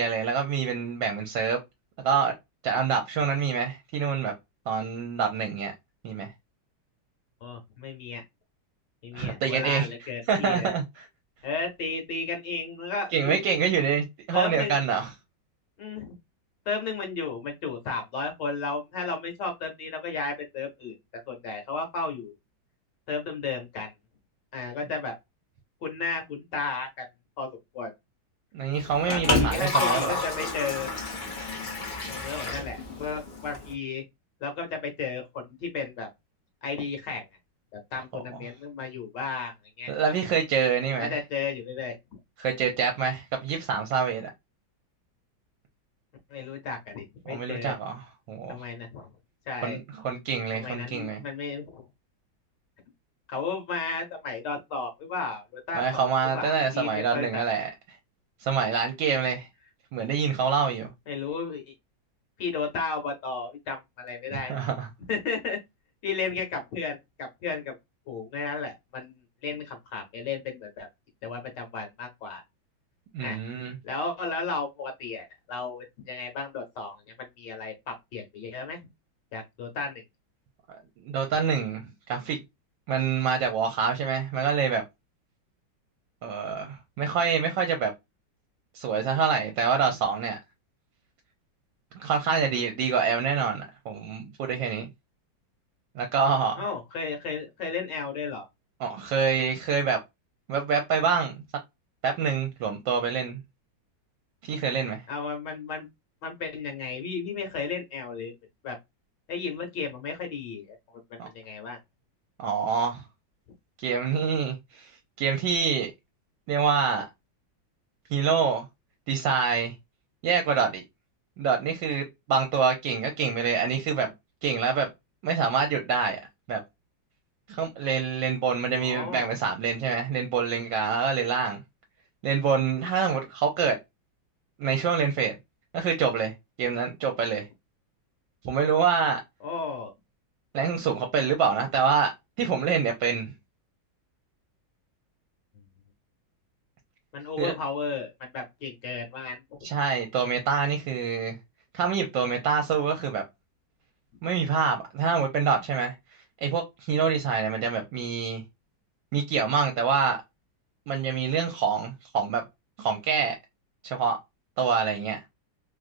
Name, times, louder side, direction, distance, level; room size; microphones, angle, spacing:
voice 1, 0.0-1.6 2.0-2.3 2.6-4.3 4.7-5.7 6.0-6.3 9.1-9.9 10.3-10.8 13.1-15.1 28.5-30.2 38.1-38.4 39.9-41.1 42.4-44.3 47.3-48.6 49.6-51.2 55.7-57.7 58.4-59.5 59.9-60.9 64.3-64.9 73.1-73.7 81.0-82.4 82.9-84.8 86.2-87.9 88.7-90.4 91.9-94.9 96.0-96.6 98.8-100.0 100.5-101.4 102.0-103.4 104.4-105.0 111.2-111.3 112.4-113.0 113.8-114.9 115.2-115.9 116.5-117.1 118.1-118.6 119.1-119.7 120.2-120.8 121.4-122.0 122.3-124.1 124.4-124.9 125.2-126.2 126.5-126.6 127.5-131.6 132.2-133.8 134.6-135.3 135.7-136.3 136.6-137.4 138.4-139.2 140.5-142.1 142.4-143.3 147.4-147.5 149.6-151.4 151.7-153.2 154.2-155.9 156.4-158.4 159.1-160.2 160.9-162.4 162.8-163.3 163.8-164.2 164.6-165.2, right 6 dB, 80° right, 1.2 m, -26 dB
voice 2, 7.4-8.2 9.0-10.7 11.4-13.4 14.3-14.8 15.8-16.2 16.7-21.0 21.3-22.3 23.1-23.9 24.5-25.1 25.8-27.1 27.4-27.9 29.0-30.9 32.1-34.0 34.4-36.1 36.6-37.3 37.7-39.9 41.0-42.0 46.3-47.8 48.5-49.1 49.5-49.8 50.5-51.8 53.3-56.1 56.3-57.4 61.1-61.6 62.4-64.6 65.1-65.6 66.0-67.8 68.1-69.1 69.4-70.9 71.2-72.4 73.2-73.4 73.8-78.8 79.3-80.0 96.6-98.4 105.1-105.9 106.2-108.3 108.6-108.8 109.3-110.8 111.1-111.8 128.8-129.3 139.4-139.9 147.1-149.6, left 4 dB, 70° left, 1.4 m, -33 dB
Liquid, 28.7-33.7, left 3 dB, 85° left, 0.4 m, -30 dB
3.2 x 2.4 x 2.4 m
omnidirectional pair, 2.1 m